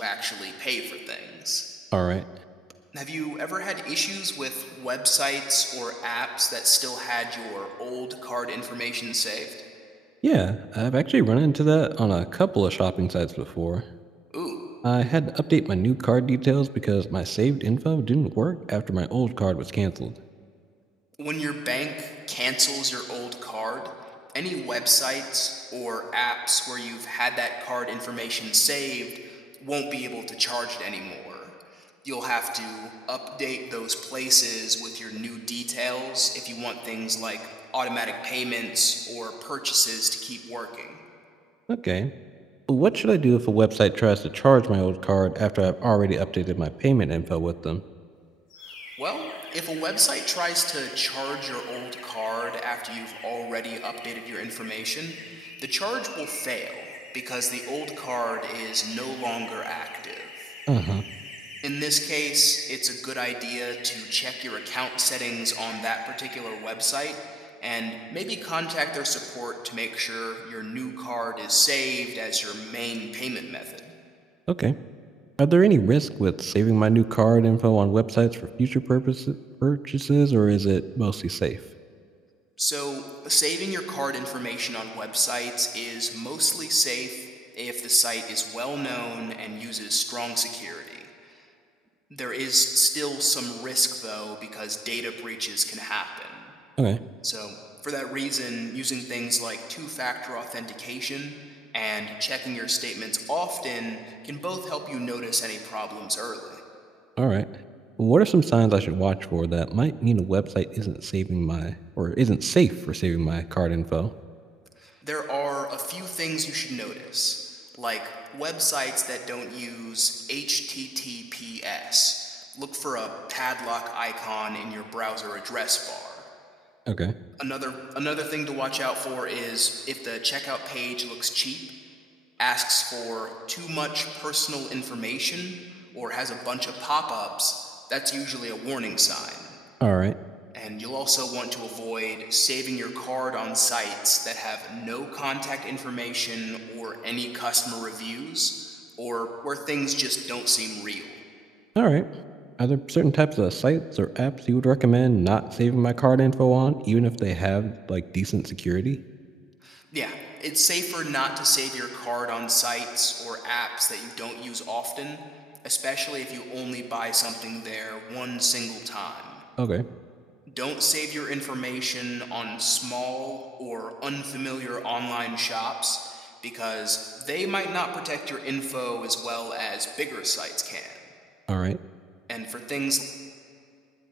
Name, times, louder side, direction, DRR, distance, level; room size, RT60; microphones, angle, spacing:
voice 1, 0.0-1.6 2.9-9.5 14.3-14.6 21.2-23.8 24.3-37.4 37.7-41.0 49.0-49.3 49.5-60.5 61.6-73.7 82.6-87.3 87.6-91.3 92.1-96.4 97.2-97.5 97.8-101.3 101.7-106.6 114.8-117.4 117.8-118.0 118.3-126.3 127.4-131.6 132.4-137.6 137.9-139.4 140.5-151.1 159.6-165.2 165.6-169.4 170.6-180.9 182.3-183.0, right 1 dB, ahead, 4 dB, 1.7 m, -29 dB
voice 2, 1.9-2.2 10.2-13.8 14.8-20.1 41.7-42.1 42.7-47.8 60.7-61.0 74.5-74.7 75.4-79.4 79.6-81.6 96.8-97.0 107.2-107.4 108.0-114.1 126.9-127.1 139.8-140.1 151.8-152.0 152.6-159.0 169.6-169.9 181.5-181.8, right 5 dB, 30° right, 17 dB, 0.4 m, -22 dB
sound 1, 48.5-62.8 63.4-66.6 66.8-67.2, left 2 dB, 55° left, 3.6 m, -44 dB
20.0 x 10.0 x 4.6 m, 2.4 s
hypercardioid pair, 70°, 0 cm